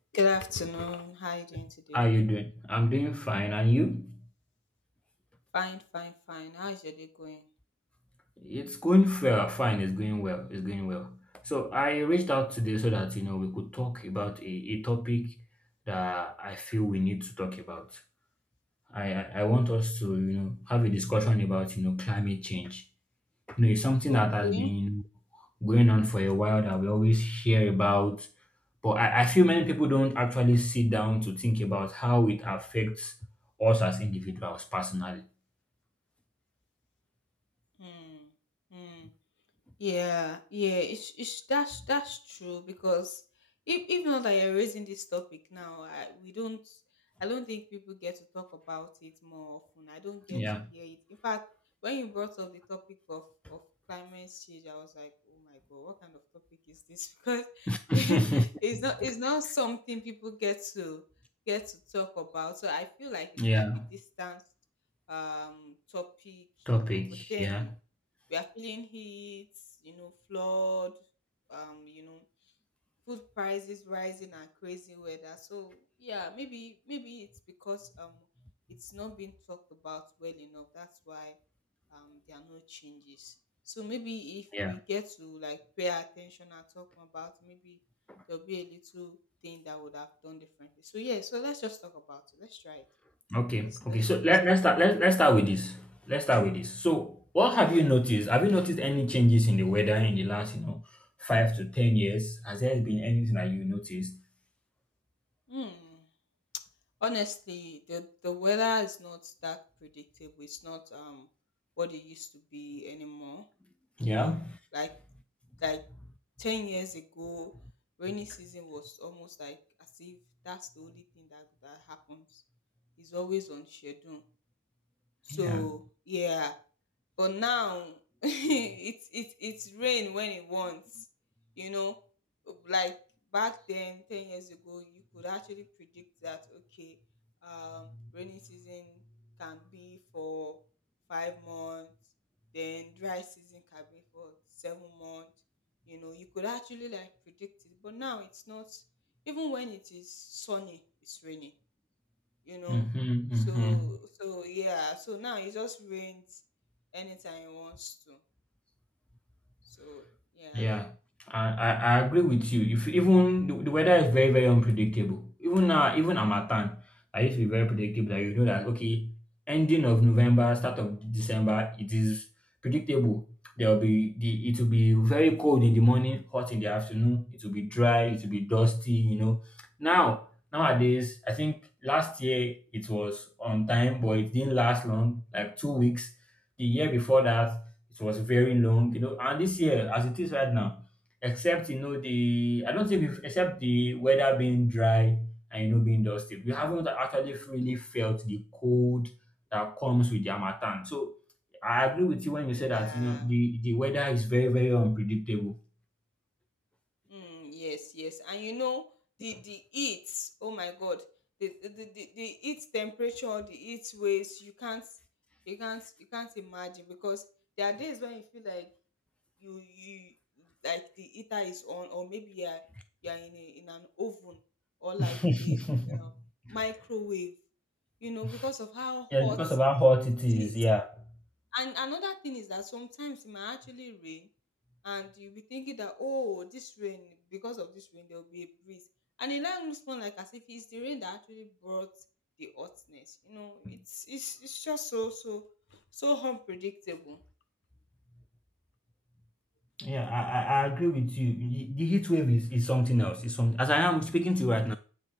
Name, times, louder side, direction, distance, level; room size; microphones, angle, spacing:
voice 1, 0.1-2.1 5.5-7.4 24.1-24.7 37.8-38.3 38.7-39.1 39.8-43.2 43.7-46.8 47.2-50.4 50.7-51.0 51.2-51.4 51.8-52.8 53.1-53.2 53.5-53.6 53.9-56.2 56.7-61.0 61.5-63.6 64.2-64.4 65.1-66.4 66.7-67.0 67.3-67.7 68.3-69.5 69.8-70.9 71.5-72.2 73.1-77.3 77.7-78.2 78.8-79.6 79.8-81.3 81.9-83.3 83.8-87.8 88.3-89.2 89.4-92.8 93.9-94.0 105.5-106.0 107.0-111.3 111.8-113.4 114.0-114.4 114.7-114.9 115.6-115.8 116.4-117.5 118.0-119.6 120.0-120.2 120.4-122.2 123.0-124.2 125.3-126.5 127.2-130.8 131.6-131.9 132.5-133.0 133.3-135.6 135.9-137.0 137.4-137.9 138.1-139.0 139.4-140.6 141.1-141.9 142.5-144.3 144.6-145.3 145.9-147.1 147.7-148.8 149.3-150.8 151.1-151.5 152.5-152.9 153.3-156.2 156.9-158.2 159.8-160.0 160.4-160.7 202.6-203.3 207.1-208.9 209.2-211.0 211.4-214.9 215.5-215.8 216.1-217.2 217.6-218.7 219.4-220.1 220.6-222.6 223.0-224.4 224.8-225.6 225.9-226.1 226.5-227.3 228.0-229.4 230.4-230.5 231.5-234.3 234.8-238.8 239.2-241.9 242.4-245.4 245.9-247.2, left 3 dB, 55° left, 0.8 m, -36 dB
voice 2, 1.9-4.2 8.4-11.2 11.4-15.3 15.9-18.0 18.9-22.8 23.5-25.0 25.6-28.3 28.8-33.1 33.6-35.3 50.3-50.7 57.7-58.4 63.4-63.9 66.7-67.6 84.5-84.8 93.3-100.8 101.2-104.2 114.0-114.5 125.3-125.6 152.7-153.9 160.5-160.9 161.3-166.8 167.1-169.1 169.5-172.2 172.6-173.2 173.6-180.3 180.5-186.1 186.6-187.6 188.0-190.8 191.2-199.1 199.5-201.1 201.6-205.6 225.0-226.1 228.2-228.4 229.1-231.0 243.7-243.8 249.8-254.8, equal, 5° left, 0.3 m, -27 dB
8.9 x 3.2 x 5.8 m
head